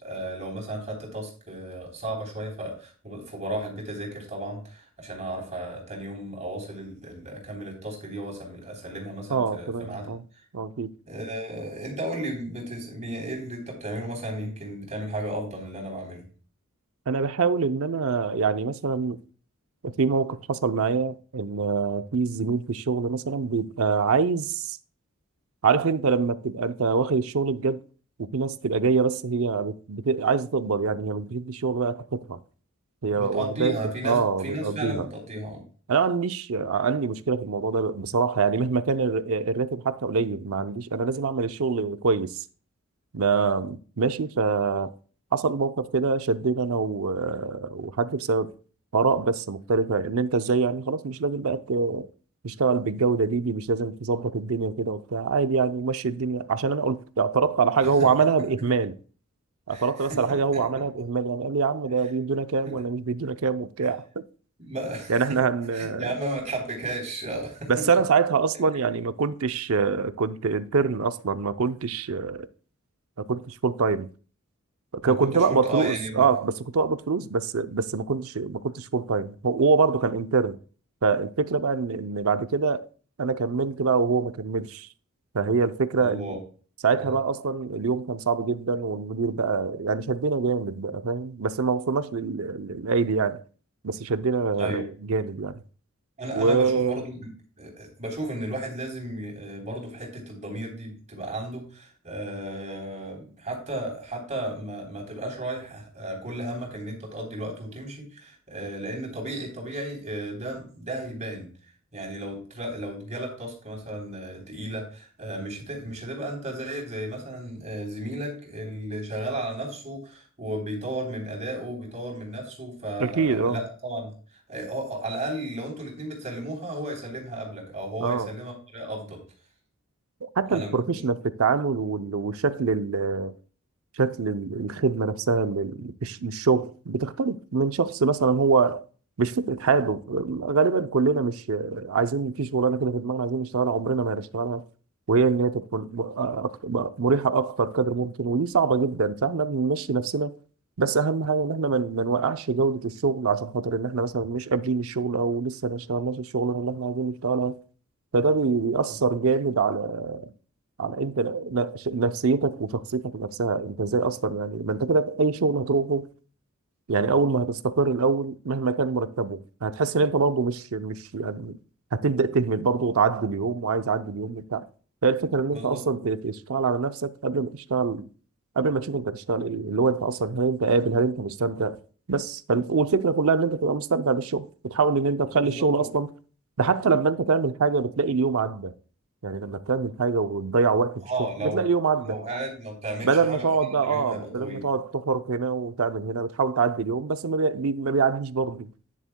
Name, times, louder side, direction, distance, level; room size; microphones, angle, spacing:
voice 1, 0.0-10.1 11.1-16.3 33.1-35.6 57.8-58.1 59.7-60.6 62.6-62.8 63.8-63.9 64.6-65.4 65.7-67.9 75.0-76.4 86.0-86.4 86.9-87.1 94.6-94.9 96.2-97.3 97.6-111.5 111.9-129.2 130.5-131.0 175.5-175.8 185.4-185.9 191.1-191.7 192.0-193.5 193.7-194.6, right 1 dB, 35° right, 3.6 m, -34 dB
voice 2, 9.3-10.2 10.5-10.9 17.1-19.2 19.8-24.8 25.6-27.8 28.2-32.4 33.0-35.1 35.9-42.3 43.1-44.9 45.3-48.5 48.9-52.1 52.4-59.0 59.7-64.2 65.1-66.1 67.7-72.5 73.3-74.1 74.9-80.6 81.0-82.9 83.2-84.9 85.3-86.3 86.8-93.4 93.8-95.5 96.3-97.0 123.0-123.6 128.0-128.3 130.2-133.3 134.0-138.8 139.2-144.6 145.1-150.3 150.8-157.6 158.1-160.3 160.8-166.1 166.9-171.6 171.9-174.7 175.0-178.1 178.6-181.8 182.1-186.1 186.6-188.7 189.2-191.0 191.4-192.2 193.0-198.7, right 5 dB, 75° right, 0.6 m, -25 dB
11.0 x 10.0 x 2.2 m
head